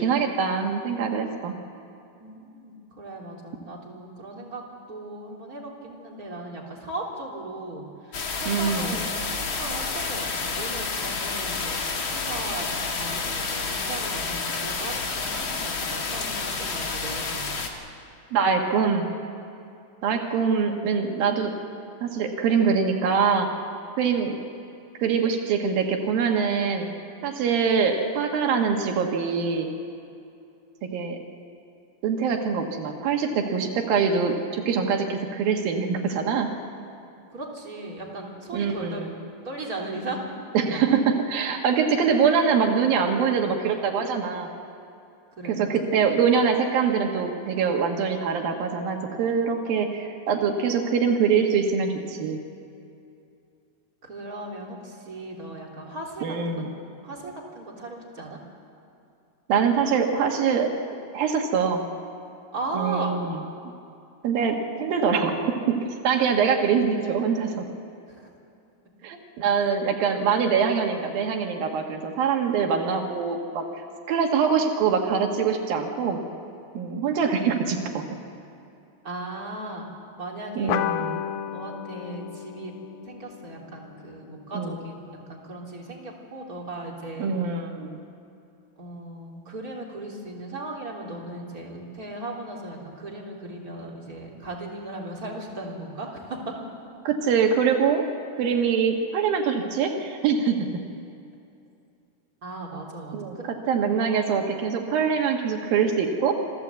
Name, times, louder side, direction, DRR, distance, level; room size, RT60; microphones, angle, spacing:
voice 1, 0.0-1.5 8.5-9.0 18.3-19.1 20.0-21.5 22.0-23.5 24.0-24.3 25.0-26.9 27.2-29.7 30.9-31.2 32.0-36.5 38.5-39.1 40.5-44.5 45.4-52.4 56.2-56.7 59.5-60.7 61.1-61.8 62.7-63.4 64.2-65.8 66.0-67.6 69.0-73.6 74.1-76.2 76.7-78.0 80.6-81.2 84.5-84.7 87.2-88.0 97.0-98.0 98.4-100.7 103.1-103.4 103.7-106.3, right 6 dB, 75° right, 3 dB, 3.2 m, -24 dB
voice 2, 2.2-11.8 12.1-17.5 37.3-39.1 39.4-40.2 45.4-45.7 54.0-56.6 57.0-58.4 62.5-63.1 68.1-68.3 79.0-79.9 80.2-80.8 81.5-82.7 83.1-87.3 88.8-96.6 102.4-103.6, right 2 dB, 25° right, -2 dB, 3.1 m, -37 dB
sound 1, 8.1-17.7, left 4 dB, 45° left, 2.0 m, -29 dB
sound 2, 80.7-85.6, left 11 dB, 85° left, 2.7 m, -34 dB
26.5 x 15.0 x 8.2 m, 2.6 s
omnidirectional pair, 4.3 m